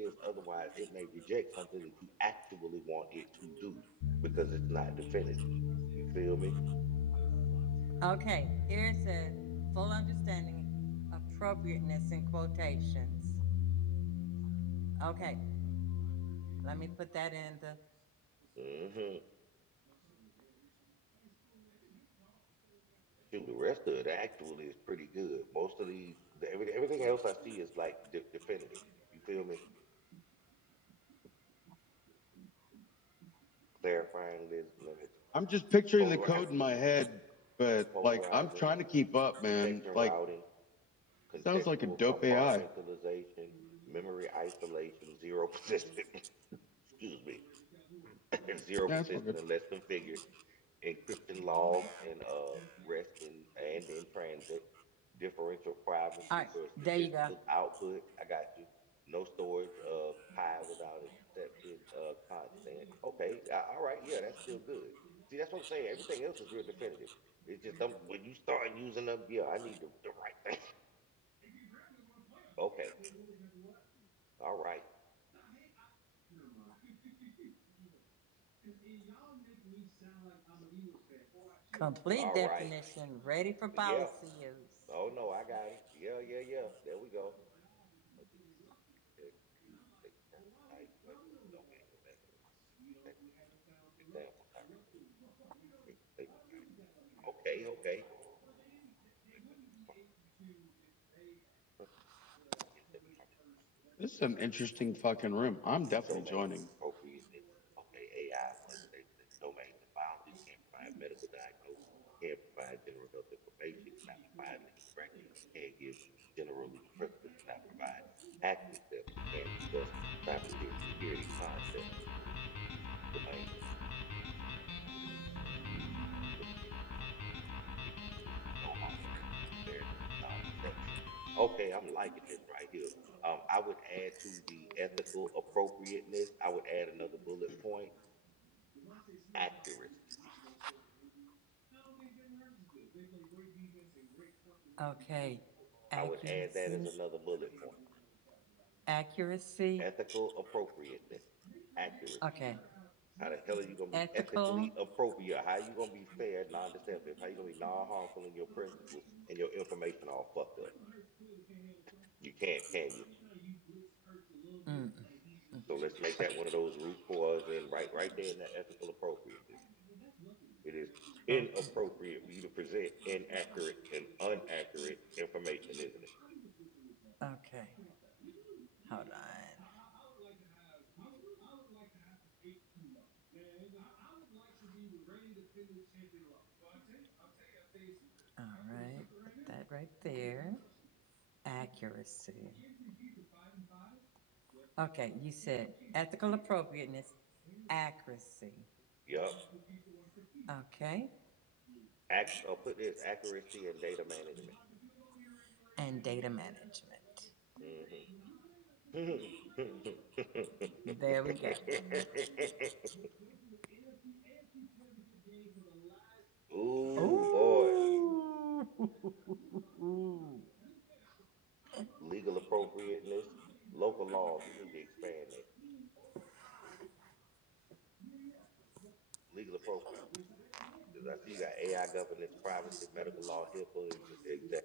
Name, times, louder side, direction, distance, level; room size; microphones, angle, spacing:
voice 1, 0.0-3.8 4.2-5.4 5.9-6.5 18.6-19.2 23.3-28.8 29.1-29.6 33.8-35.1 36.0-36.4 37.9-39.0 39.6-40.4 41.3-43.5 43.9-46.2 47.0-47.4 48.0-50.2 50.8-54.6 55.1-56.2 56.5-56.7 57.0-57.1 57.5-58.7 59.1-61.1 61.3-64.9 65.3-67.1 67.5-70.7 72.6-72.9 74.4-74.8 82.1-82.7 83.8-84.1 84.9-87.3 89.2-89.3 89.7-89.8 90.3-90.4 90.7-91.2 91.5-91.6 92.1-92.2 94.1-94.7 96.2-96.3 96.5-96.6 97.2-98.4 106.1-106.5 106.8-107.4 107.9-109.0 109.4-113.2 113.6-113.7 114.1-114.6 115.0-115.2 115.5-115.9 116.4-117.1 117.4-118.0 118.4-118.6 118.9-119.0 119.3-119.9 120.3-120.7 121.0-121.8 123.2-123.5 126.4-126.5 128.3-129.2 129.7-129.9 130.2-130.9 131.3-137.9 139.3-139.9 146.0-147.7 149.8-151.2 151.8-152.2 153.2-159.0 159.3-160.7 162.2-163.0 165.7-169.6 170.6-170.9 171.3-176.1 199.1-199.4 202.1-204.5 207.6-208.0 208.9-209.3 209.6-210.9 211.2-212.7 216.5-217.8 222.0-223.3 223.7-225.4 229.3-230.0 230.9-234.6, right 5 dB, 30° right, 1.0 m, -41 dB
voice 2, 0.6-0.9 1.1-1.3 1.5-1.6 3.4-3.7 5.9-6.0 7.1-7.6 8.0-9.3 9.7-10.6 11.1-13.2 13.6-14.1 15.0-15.4 16.5-17.8 20.2-20.3 21.5-21.7 30.1-30.2 31.1-31.2 31.7-31.8 32.4-32.8 33.2-33.3 43.5-43.9 47.4-48.1 50.1-50.2 51.1-51.5 52.5-52.7 53.6-54.0 54.4-54.5 56.3-56.5 56.8-57.3 61.0-62.0 62.5-63.0 64.1-65.3 65.9-67.1 67.6-67.8 71.4-72.5 72.8-72.9 73.2-73.8 75.3-75.9 76.3-77.5 77.8-77.9 78.6-84.7 88.4-88.7 90.5-91.7 92.8-94.2 94.6-95.9 96.3-97.3 98.4-98.9 99.3-100.1 100.4-100.7 101.1-101.3 101.9-104.2 107.4-107.5 108.7-108.8 110.8-111.0 111.8-112.0 113.7-116.3 116.6-117.1 117.6-117.9 119.6-119.7 120.5-120.6 120.8-121.4 121.9-122.1 123.1-123.4 123.9-124.3 124.5-126.4 126.9-127.1 128.3-129.2 130.7-131.0 132.1-132.2 132.6-133.2 134.2-134.8 136.1-136.2 138.8-139.4 140.2-141.4 141.7-146.9 147.5-147.7 148.3-148.4 148.9-149.8 150.1-150.2 151.5-151.7 151.9-152.9 153.2-153.6 153.9-154.7 156.1-156.2 156.5-156.7 157.2-157.7 158.6-159.3 160.9-162.0 163.3-165.8 166.2-166.4 167.5-168.3 169.3-169.4 169.8-170.5 170.8-171.7 172.3-172.5 173.0-174.3 174.8-175.2 175.7-177.9 178.2-182.2 182.4-183.0 183.3-188.0 188.4-190.7 191.4-194.0 194.5-197.0 197.5-198.6 199.3-199.4 199.7-201.1 201.7-201.9 202.3-202.4 203.9-209.9 210.6-212.5 212.9-216.2 217.0-221.1 221.7-222.1 223.3-223.8 224.4-224.5 225.0-227.1 228.0-228.5 228.8-228.9 229.6-231.8 232.3-233.4 233.9-234.6, right 12 dB, 70° right, 0.6 m, -44 dB
sound 1, 4.0-17.0, left 11 dB, 90° left, 0.6 m, -36 dB
voice 3, 35.3-37.2 37.6-40.1 41.4-42.6 48.9-49.0 104.0-106.7, left 4 dB, 25° left, 0.7 m, -32 dB
sound 2, 119.1-131.4, left 4 dB, 65° left, 5.8 m, -44 dB
18.0 x 17.5 x 9.6 m
cardioid pair, 90°, 30 cm